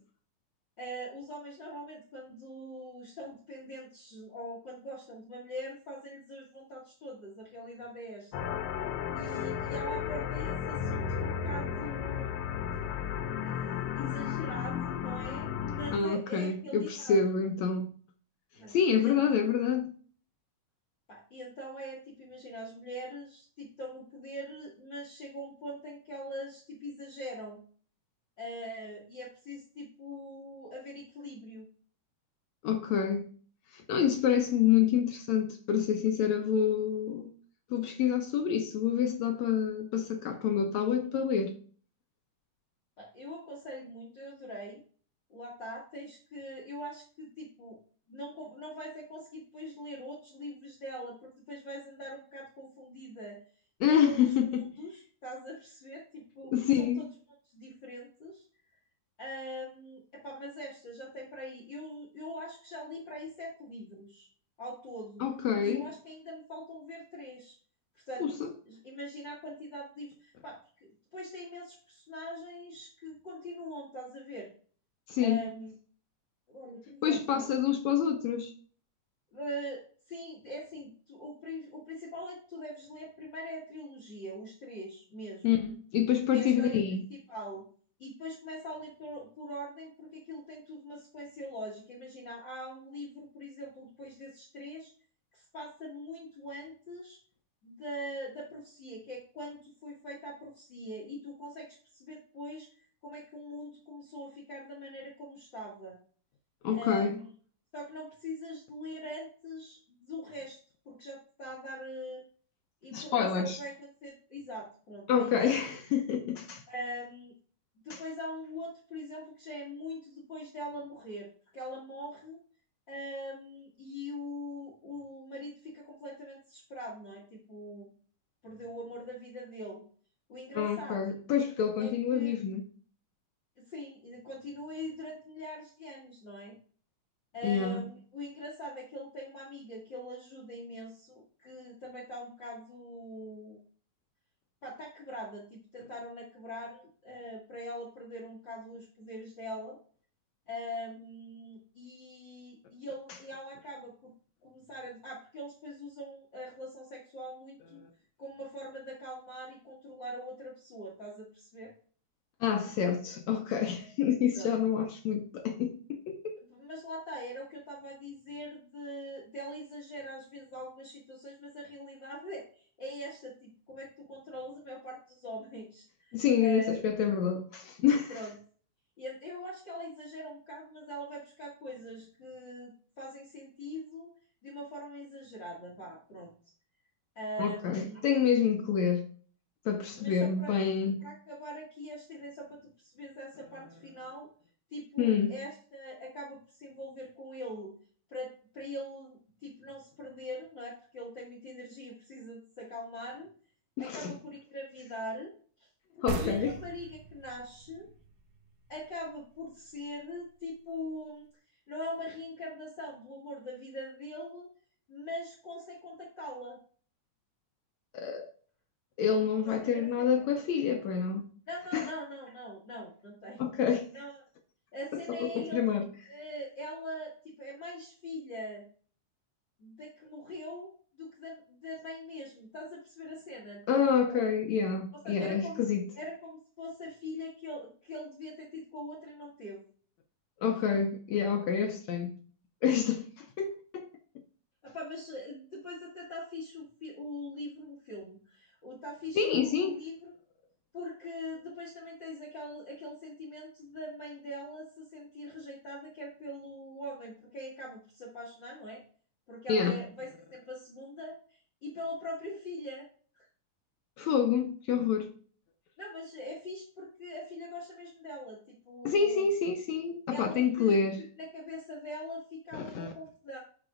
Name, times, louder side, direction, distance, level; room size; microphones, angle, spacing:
voice 1, 0.8-8.5 9.1-12.3 13.7-17.2 18.5-19.4 21.1-27.6 28.4-31.7 43.0-44.8 45.3-47.8 48.1-53.4 54.0-57.0 57.5-58.5 59.2-64.3 64.6-65.3 65.6-67.6 68.1-68.3 68.7-74.5 75.2-75.8 76.5-77.6 79.3-85.4 86.3-86.8 87.3-87.6 88.0-94.9 95.3-97.2 97.6-106.0 106.7-107.3 107.7-109.8 110.1-110.6 110.9-112.2 112.8-115.4 116.7-117.3 117.8-122.4 122.9-127.9 128.4-129.8 130.3-131.1 131.8-132.4 133.6-136.6 137.3-143.6 144.6-149.8 150.5-154.1 154.4-157.8 158.2-161.7 164.3-164.5 166.5-176.8 178.1-178.4 179.0-184.1 184.4-186.3 187.2-188.0 189.9-190.5 191.0-194.3 194.7-197.7 198.1-203.3 203.8-205.3 205.6-205.7 206.1-207.9 208.7-211.3 211.7-214.5 214.9-216.6 219.5-220.2 221.5-223.5 223.9-224.2 224.7-225.7 226.1-228.6 229.6-234.2 235.0-235.6 236.0-239.6 244.6-250.1 250.7-258.8 259.3-262.9 263.1-263.3 265.8-269.3 270.1-270.8 271.2-273.4, left 1 dB, 40° left, 2.0 m, -42 dB
sound 1, 8.3-16.0, left 8 dB, 90° left, 2.3 m, -34 dB
voice 2, 15.9-17.9 18.7-19.9 32.6-33.3 33.7-37.3 37.7-41.5 53.8-54.7 56.5-57.0 65.2-65.9 68.2-68.5 75.1-75.4 77.0-78.5 85.4-87.0 106.6-107.2 112.9-113.6 115.1-116.6 117.9-118.0 130.6-132.7 137.4-137.8 162.4-166.4 176.1-178.2 187.4-189.0 189.7-191.0 195.0-195.3 203.8-204.1 206.0-206.5 217.9-218.3 219.0-221.3 221.7-221.9 223.4-223.9 225.1-225.8 233.7-235.8 240.4-242.1 242.6-243.9 249.2-249.7 259.5-259.8 264.0-265.1 268.9-271.0 272.5-272.9, left 8 dB, 75° left, 1.8 m, -28 dB
sound 2, 206.1-209.5, right 3 dB, 75° right, 2.4 m, -39 dB
11.5 x 6.0 x 2.5 m
omnidirectional pair, 3.8 m